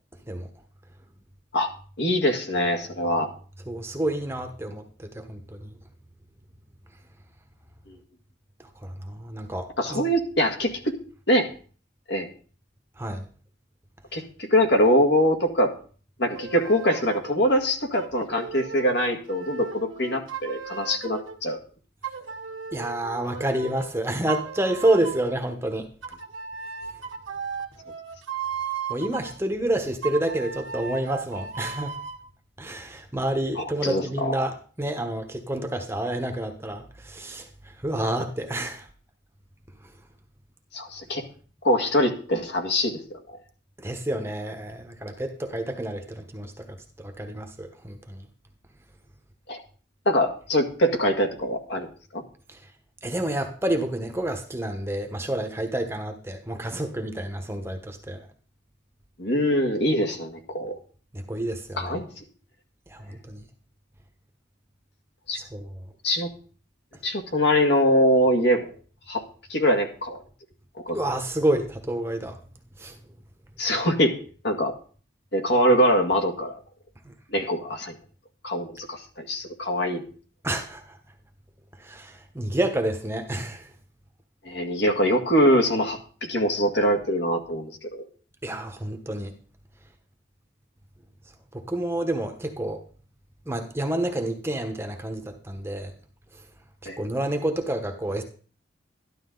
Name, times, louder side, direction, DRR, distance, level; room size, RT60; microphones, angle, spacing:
voice 1, 2.0-3.3 7.9-8.0 9.8-10.9 11.3-11.5 12.1-12.3 14.1-15.7 16.2-21.6 33.6-34.3 40.7-41.2 41.6-43.0 49.5-49.6 50.1-52.2 59.2-60.8 61.8-62.1 65.3-65.4 66.0-66.3 67.0-68.7 69.1-69.2 69.5-70.2 70.8-71.0 73.6-74.2 74.4-74.7 75.3-76.6 77.3-77.9 78.4-80.0 84.4-86.0 86.3-88.0 96.9-97.0, equal, 55° left, 5 dB, 2.0 m, -23 dB
voice 2, 3.7-5.7 8.8-10.1 13.0-13.3 22.7-25.9 28.9-31.9 32.6-37.5 37.8-38.9 43.8-48.2 52.5-52.6 53.0-58.3 61.1-61.9 62.9-63.4 65.4-65.8 70.9-72.4 72.8-73.0 80.4-81.0 81.8-83.7 88.4-89.3 91.5-92.8 93.5-95.9 97.0-98.2, right 1 dB, 10° right, 5 dB, 1.2 m, -29 dB
sound 1, 16.4-17.4 17.9-21.4 22.0-23.9 24.3-25.4 26.0-29.3 30.0-32.2, right 6 dB, 80° right, 1.7 m, -36 dB
13.5 x 11.5 x 3.9 m, 0.41 s
head